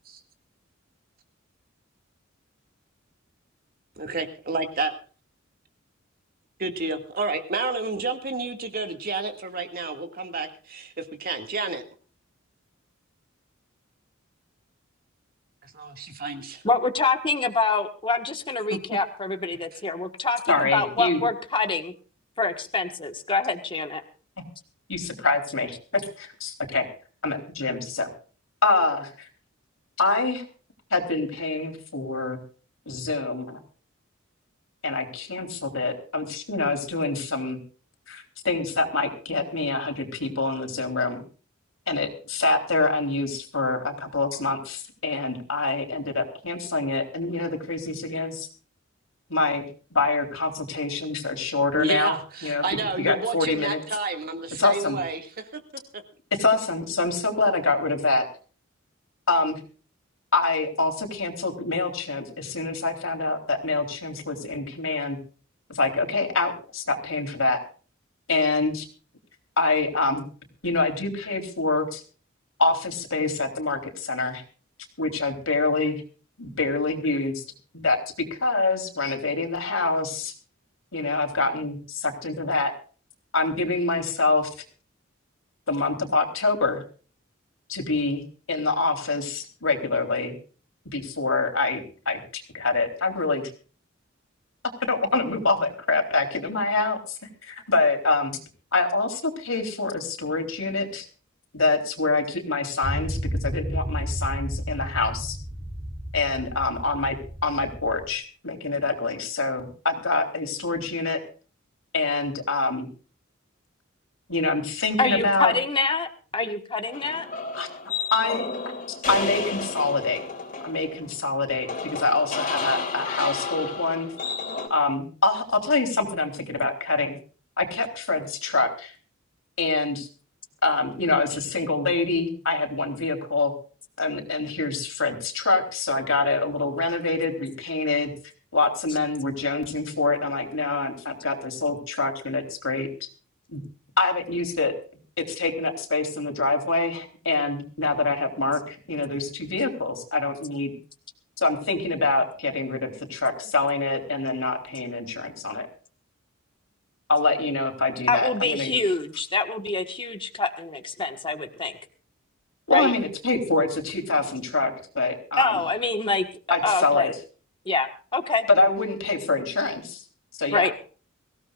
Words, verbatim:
Okay, I like that. Good deal. All right, Marilyn, I'm jumping you to go to Janet for right now. We'll come back if we can. Janet. As long as she finds. What we're talking about, well, I'm just going to recap for everybody that's here. We're talking Sorry, about what you, we're cutting for expenses. Go ahead, Janet. You surprised me. Okay, I'm at the gym, so. Uh, I had been paying for Zoom and I canceled it. I was, you know, I was doing some things that might get me a hundred people in the Zoom room, and it sat there unused for a couple of months, and I ended up canceling it. And you know, the craziest thing is, my buyer consultations are shorter yeah, now. You know, I know, you're watching that time. I'm the it's same awesome. way. It's awesome. So I'm so glad I got rid of that. Um, I also canceled MailChimp as soon as I found out that MailChimp was in command. It's like, okay, out, stop paying for that. And I, um, you know, I do pay for office space at the Market Center, which I barely, barely used. That's because renovating the house, you know, I've gotten sucked into that. I'm giving myself the month of October to be in the office regularly before I, I cut it. I really, I don't want to move all that crap back into my house. But um, I also pay for a storage unit. That's where I keep my signs, because I didn't want my signs in the house and um, on my on my porch, making it ugly. So I've got a storage unit, and um, you know, I'm thinking about. Are you about, cutting that? Are you cutting that? I I may consolidate. I may consolidate because I also have a, a household one. Um, I'll, I'll tell you something I'm thinking about cutting. I kept Fred's truck, and um, you know, I was a single lady. I had one vehicle, and, and here's Fred's truck. So I got it a little renovated, repainted. Lots of men were jonesing for it. I'm like, no, I've, I've got this old truck, and it's great. I haven't used it. It's taken up space in the driveway. And now that I have Mark, you know, there's two vehicles I don't need. So I'm thinking about getting rid of the truck, selling it, and then not paying insurance on it. I'll let you know if I do that. That will be huge. That will be a huge cut in expense, I would think. Well, right? I mean, it's paid for. It's a two thousand truck, but um, oh, I mean, like I'd oh, sell okay. it. Yeah. Okay. But I wouldn't pay for insurance. So yeah. Right.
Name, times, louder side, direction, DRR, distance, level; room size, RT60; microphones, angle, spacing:
voice 1, 4.0-4.9 6.6-11.8 15.6-16.6 18.7-18.8 51.7-55.6, right 3 dB, 50° right, 5 dB, 2.3 m, -30 dB
voice 2, 16.6-21.9 22.4-24.0 115.0-117.3 158.1-161.7 162.7-162.9 165.4-166.3 166.6-167.1 167.6-168.5 170.5-170.7, left 3 dB, 25° left, 6 dB, 1.6 m, -25 dB
voice 3, 20.5-21.2 24.9-26.9 27.2-28.1 28.6-29.1 30.0-30.5 30.9-32.4 32.9-33.6 34.8-37.6 38.1-41.2 41.9-48.5 49.3-49.7 49.9-52.2 52.4-52.7 53.0-53.8 54.6-55.0 56.3-58.2 59.3-59.6 60.3-65.2 65.7-67.6 68.3-68.9 69.6-70.2 70.6-72.0 72.6-74.4 75.0-76.0 76.4-77.4 77.7-78.0 78.3-80.3 80.9-82.7 83.3-84.5 85.7-86.8 87.7-90.4 90.9-93.5 94.8-98.4 98.7-101.1 101.5-105.4 106.1-111.2 111.9-112.9 114.3-115.5 117.5-117.7 118.1-118.5 118.9-120.2 120.6-124.1 124.7-127.2 127.6-128.9 129.6-130.1 130.6-133.5 134.0-138.1 138.5-143.1 143.5-143.6 144.0-144.7 145.2-150.8 151.4-155.7 157.1-158.7 162.7-165.6 166.5-167.1 168.5-170.0 170.4-170.7, left 3 dB, 85° left, 3 dB, 3.8 m, -25 dB
sound 1, 102.8-108.1, equal, 15° right, 3.1 m, -32 dB
Element Earth, 116.9-124.7, left 4 dB, 40° left, 3.1 m, -32 dB
23.0 x 17.0 x 2.5 m, 0.38 s
head